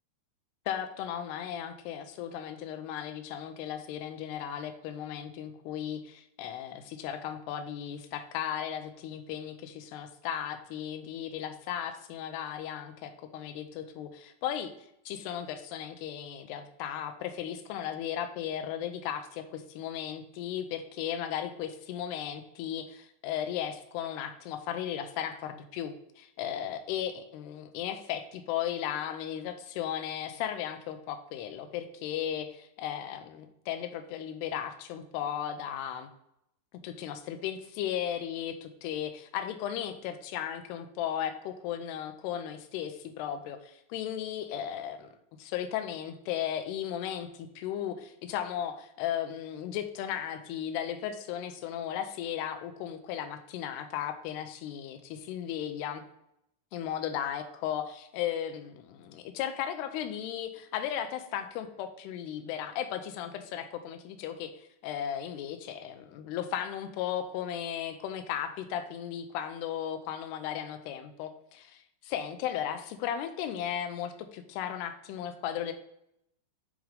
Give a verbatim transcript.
Certo, no, ma è anche assolutamente normale. Diciamo che la sera in generale è quel momento in cui, ehm, si cerca un po' di staccare da tutti gli impegni che ci sono stati, di rilassarsi magari anche, ecco, come hai detto tu. Poi ci sono persone che in realtà preferiscono la sera per dedicarsi a questi momenti, perché magari questi momenti, ehm, riescono un attimo a farli rilassare ancor di più. Ehm, e, mhmm, in effetti poi la meditazione serve anche un po' a quello, perché, ehm, tende proprio a liberarci un po' da tutti i nostri pensieri, tutte a riconnetterci anche un po', ecco, con con noi stessi proprio. Quindi, ehm, solitamente i momenti più, diciamo, ehm, gettonati dalle persone sono la sera o comunque la mattinata appena ci ci si sveglia, in modo da, ecco, ehm, cercare proprio di avere la testa anche un po' più libera. E poi ci sono persone, ecco, come ti dicevo, che, ehm, invece, mhmm, lo fanno un po' come come capita, quindi quando quando magari hanno tempo. Senti, allora sicuramente mi è molto più chiaro un attimo il quadro de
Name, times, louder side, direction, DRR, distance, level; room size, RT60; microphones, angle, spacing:
voice 1, 0.7-14.7 15.1-36.1 36.8-45.1 45.4-56.0 56.7-75.7, left 10 dB, 85° left, 7 dB, 2.4 m, -36 dB
10.0 x 3.7 x 3.3 m, 0.78 s
omnidirectional pair, 5.4 m